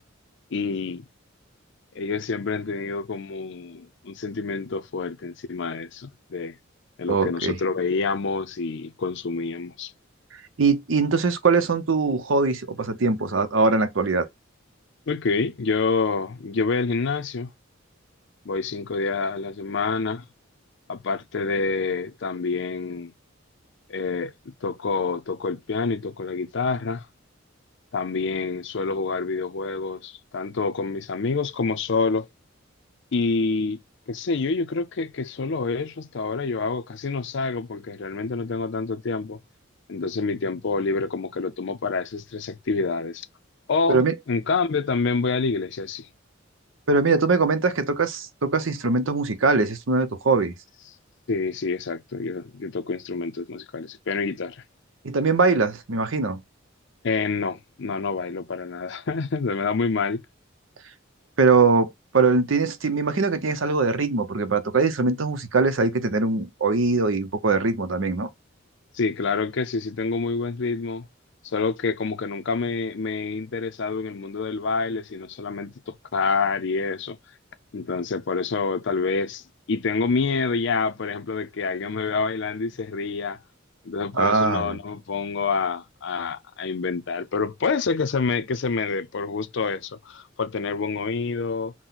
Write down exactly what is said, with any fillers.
Y ellos siempre han tenido como un sentimiento fuerte encima de eso, de, de lo que Ok. nosotros veíamos y consumíamos. Y, y entonces, ¿cuáles son tus hobbies o pasatiempos a- ahora en la actualidad? Ok, yo, yo voy al gimnasio, voy cinco días a la semana, aparte de también eh, toco, toco el piano y toco la guitarra. También suelo jugar videojuegos, tanto con mis amigos como solo. Y qué sé yo, yo creo que, que solo eso hasta ahora yo hago, casi no salgo porque realmente no tengo tanto tiempo. Entonces mi tiempo libre como que lo tomo para esas tres actividades. Pero, O mi- en cambio también voy a la iglesia, sí. pero mira, tú me comentas que tocas, tocas instrumentos musicales, es uno de tus hobbies. Sí, sí, exacto. Yo, yo toco instrumentos musicales, piano y guitarra. Y también bailas, me imagino. Eh, no, no, no bailo para nada. Se me da muy mal. Pero, pero tienes, ti- me imagino que tienes algo de ritmo, porque para tocar instrumentos musicales hay que tener un oído y un poco de ritmo también, ¿no? Sí, claro que sí, sí tengo muy buen ritmo, solo que como que nunca me, me he interesado en el mundo del baile, sino solamente tocar y eso. Entonces, por eso tal vez, y tengo miedo ya, por ejemplo, de que alguien me vea bailando y se ría. Entonces, por eso no, Ah, no me pongo a, a, a inventar. Pero puede ser que se me, que se me dé por justo eso, por tener buen oído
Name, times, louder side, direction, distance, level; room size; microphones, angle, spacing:
voice 1, 0.5-1.1 1.9-6.6 7.0-9.9 15.1-17.5 18.5-20.2 20.9-23.1 23.9-24.3 24.6-27.1 27.9-32.3 33.1-33.8 34.1-39.4 39.9-43.3 43.7-46.1 51.3-54.6 57.0-60.2 68.9-71.1 71.4-77.2 77.7-79.4 79.7-83.4 83.8-91.7, left 4 dB, 65° left, 0.5 m, -27 dB
voice 2, 7.1-7.6 10.6-14.3 43.9-44.1 46.9-50.5 55.0-56.4 61.4-68.3 84.2-84.8, right 4 dB, 75° right, 0.7 m, -22 dB
6.1 x 2.2 x 3.9 m
head